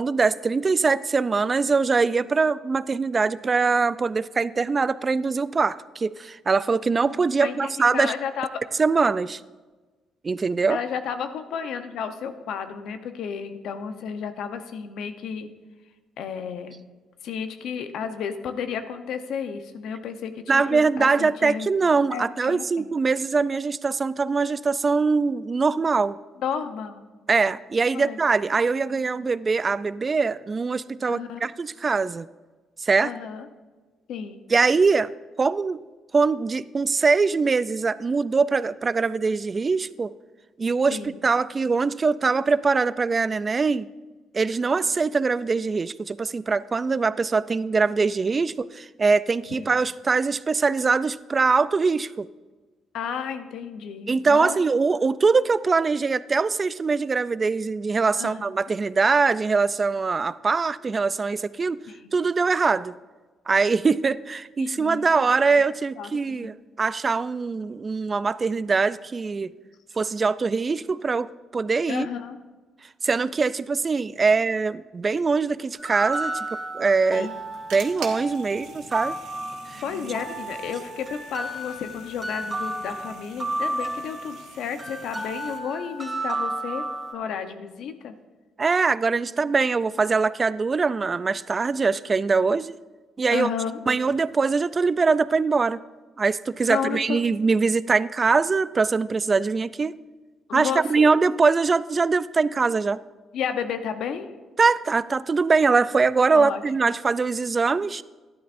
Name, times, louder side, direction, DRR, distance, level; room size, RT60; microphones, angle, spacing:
voice 1, 0.0-8.1 8.8-9.4 10.2-10.8 20.5-26.2 27.3-32.3 32.8-33.1 34.5-35.1 35.4-35.8 36.1-40.1 40.6-43.9 44.3-52.3 54.1-61.8 62.1-62.9 63.5-69.5 70.0-72.1 73.0-76.4 76.7-77.3 77.7-79.2 79.7-79.8 88.6-92.7 93.2-93.5 93.9-95.8 96.2-100.0 100.5-103.0 104.6-108.0, right 4 dB, 35° right, 17 dB, 0.3 m, -22 dB
voice 2, 7.4-8.5 10.7-15.5 16.2-16.7 17.2-21.7 22.1-22.9 26.4-27.1 27.9-28.2 28.9-29.0 31.1-31.4 33.0-33.5 34.1-34.4 40.9-41.2 49.6-49.7 52.9-54.6 58.2-58.4 61.9-62.1 64.6-65.2 65.5-65.6 66.0-66.5 71.9-72.4 77.1-77.3 79.8-86.8 87.1-88.1 93.3-93.8 96.7-97.2 100.5-101.1 103.3-104.3 106.3-106.9, left 7 dB, 80° left, 9 dB, 0.8 m, -32 dB
sound 1, 75.8-87.1, right 1 dB, 15° right, 2.2 m, -33 dB
sound 2, 77.2-85.6, right 5 dB, 85° right, 1.5 m, -45 dB
12.5 x 11.0 x 2.6 m, 1.3 s
cardioid pair, 85°, 0 cm